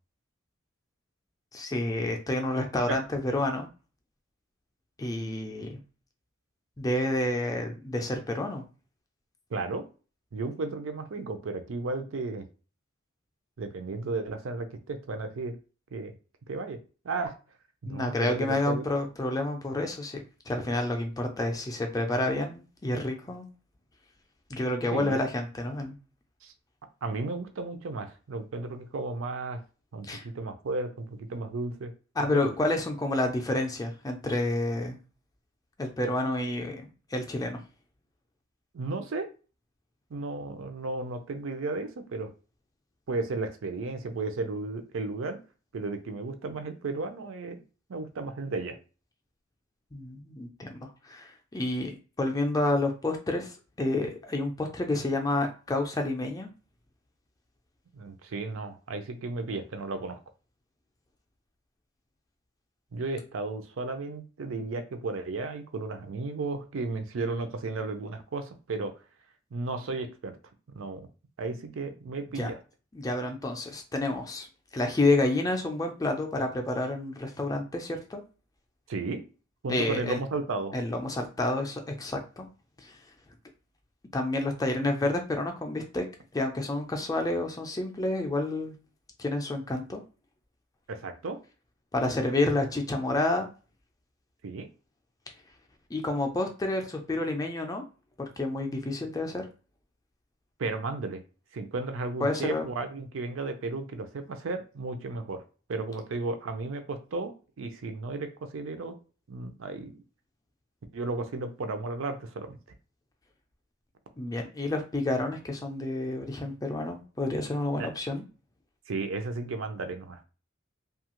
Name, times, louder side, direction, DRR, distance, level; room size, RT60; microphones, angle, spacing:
voice 1, 1.5-3.7 5.0-5.8 6.8-8.6 17.9-23.5 24.5-26.0 30.0-30.2 32.2-35.0 35.8-37.6 49.9-56.5 72.4-72.5 72.9-74.5 74.7-78.2 79.7-80.2 80.7-82.5 82.8-83.0 84.1-86.1 86.3-88.7 89.2-90.0 91.9-93.5 95.9-97.8 98.2-99.5 102.2-102.7 114.2-118.2, left 2 dB, 20° left, 3 dB, 0.4 m, -29 dB
voice 2, 9.5-9.8 10.3-12.4 13.6-15.6 15.9-16.1 16.5-16.8 17.0-17.3 17.8-18.9 24.9-25.2 26.4-26.5 27.0-29.6 29.9-31.9 32.3-32.5 38.7-39.3 40.1-42.3 43.1-45.4 45.7-47.6 47.9-48.8 57.9-60.2 62.9-68.9 69.5-70.4 70.8-71.1 71.4-72.6 78.9-79.2 79.6-80.7 90.9-91.4 94.4-94.7 100.6-101.2 101.5-105.4 105.7-109.0 109.3-110.0 110.9-112.6 117.8-117.9 118.9-120.2, right 3 dB, 70° right, 7 dB, 0.5 m, -34 dB
2.7 x 2.3 x 2.9 m, 0.34 s
head